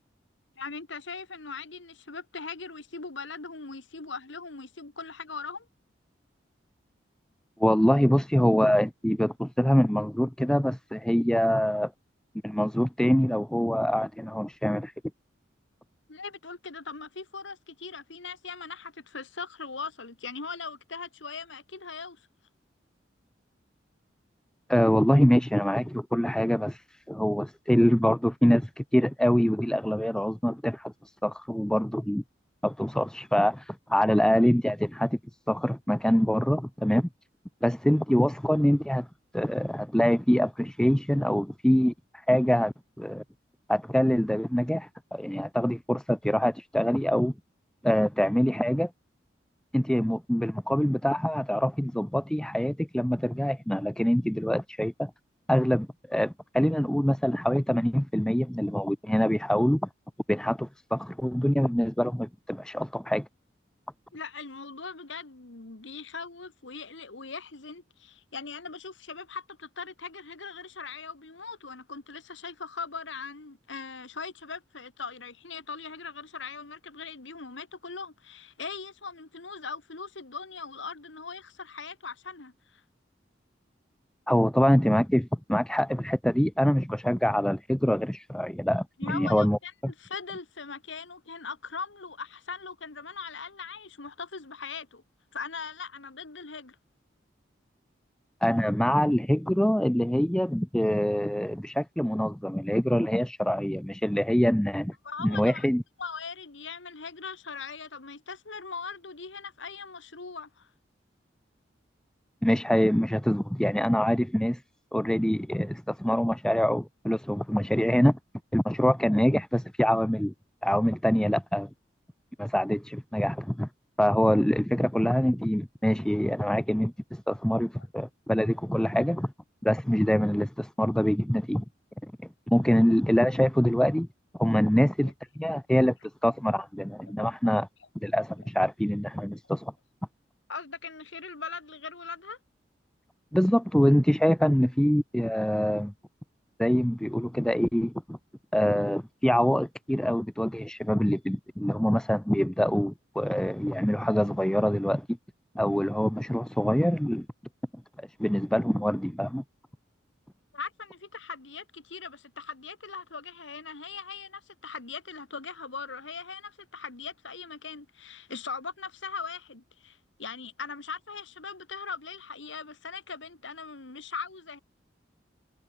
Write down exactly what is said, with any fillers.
يعني انت شايف انه عادي ان الشباب تهاجر ويسيبوا بلدهم ويسيبوا اهلهم ويسيبوا كل حاجة وراهم؟ والله بصي، هو انت بتبص لها من منظور كده، بس هي من منظور تاني لو هو قاعد هنا هو مش هيعمل حاجة. ليه بتقول كده؟ طب ما في فرص كتيرة، في ناس ياما نحتت في الصخر ووصلت، يعني هو لو اجتهد شوية ما اكيد هيوصل. أه والله ماشي، أنا معاكي وكل حاجة، بس هو ستيل برضه في ناس كتير قوي، ودي الأغلبية العظمى بتنحت في الصخر وبرضه ما بتوصلش. فعلى الأقل انت هتنحتي في الصخر في مكان بره، تمام، بس انت واثقة ان انت هت هتلاقي فيه appreciation او في حاجة هت هتكلل ده بالنجاح. يعني هتاخدي فرصة انت رايحة تشتغلي او آه، تعملي حاجة، انت م- بالمقابل بتاعها هتعرفي تظبطي حياتك لما ترجعي هنا. لكن انت دلوقتي شايفة اغلب، آه، خلينا نقول مثلا حوالي ثمانين في المية من اللي موجودين هنا بيحاولوا وبينحتوا في الصخر، والدنيا بالنسبة لهم ما بتبقاش ألطف حاجة. لا، الموضوع بجد يخوف ويقلق ويحزن. يعني انا بشوف شباب حتى بتضطر تهاجر هجرة غير شرعية وبيموتوا. انا كنت لسه شايفة خبر عن آه شوية شباب في إيطاليا رايحين ايطاليا هجرة غير شرعية، والمركب غرقت بيهم وماتوا كلهم. ايه يسوى من كنوز او فلوس الدنيا والارض ان هو يخسر حياته عشانها؟ هو طبعا انت معاكي معاكي حق في الحتة دي، انا مش بشجع على الهجرة غير الشرعية، لا. ما هو يعني هو لو الموضوع كان فضل في مكانه كان اكرم له واحسن له، وكان زمانه على الاقل عايش ومحتفظ بحياته. فانا لا، انا ضد الهجرة. أنا مع الهجرة اللي هي ب- بشكل منظم، الهجرة اللي هي الشرعية، مش اللي هي إن إن فهو لو واحد. عنده موارد يعمل هجرة شرعية، طب ما يستثمر موارده دي هنا في أي مشروع. مش هي مش هتظبط. يعني أنا عارف ناس أوريدي استثمروا مشاريع أو فلوسهم في مشاريع هنا، المشروع كان ناجح، بس في عوامل عوامل تانية لأ، ما ساعدتش في النجاح ده. فهو الفكرة كلها إن أنت ماشي، أنا معاك إن أنت تستثمري في بلدك وكل حاجة، بس مش دايما الاستثمار ده بيجيب نتيجة. ممكن اللي انا شايفه دلوقتي هم الناس التانية هي اللي بتستثمر عندنا، انما احنا للاسف مش عارفين ان احنا نستثمر. قصدك إن خير البلد لغير ولادها؟ بالظبط. وانت شايفة ان في آه، زي ما بيقولوا كده ايه، آه، في عوائق كتير قوي بتواجه الشباب اللي بي... اللي هم مثلا بيبدأوا آه، يعملوا حاجة صغيرة دلوقتي، او اللي هو مشروع صغير ما تبقاش بالنسبة لهم وردي، فاهمة؟ عارفة إن في تحديات كتيرة، بس التحديات اللي هتواجهها هنا هي هي نفس التحديات اللي هتواجهها بره، هي هي نفس التحديات في أي مكان. الصعوبات نفسها واحد. يعني أنا مش عارفة هي الشباب بتهرب ليه الحقيقة، بس أنا كبنت أنا مش عاوزة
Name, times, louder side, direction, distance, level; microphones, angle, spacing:
voice 1, 0.6-5.7 16.1-22.3 64.1-82.8 89.0-95.0 95.3-96.8 105.0-105.7 106.0-110.7 137.1-137.6 140.5-142.4 160.5-174.6, left 5 dB, 85° left, 1.6 m, -40 dB
voice 2, 7.6-11.9 12.4-14.9 24.7-30.9 31.2-32.2 32.6-35.2 35.5-37.1 37.6-39.1 39.3-41.9 42.3-43.2 43.7-47.3 47.8-48.9 49.7-55.1 55.5-59.9 60.3-63.3 84.3-89.9 98.4-105.8 112.4-114.6 114.9-118.2 118.5-120.3 120.6-121.7 122.4-123.7 124.0-129.3 129.6-131.6 132.5-134.1 134.4-136.0 136.2-137.7 138.0-139.7 143.3-145.9 146.6-148.2 148.5-155.1 155.6-157.3 158.2-159.4, equal, 5° left, 0.5 m, -25 dB
head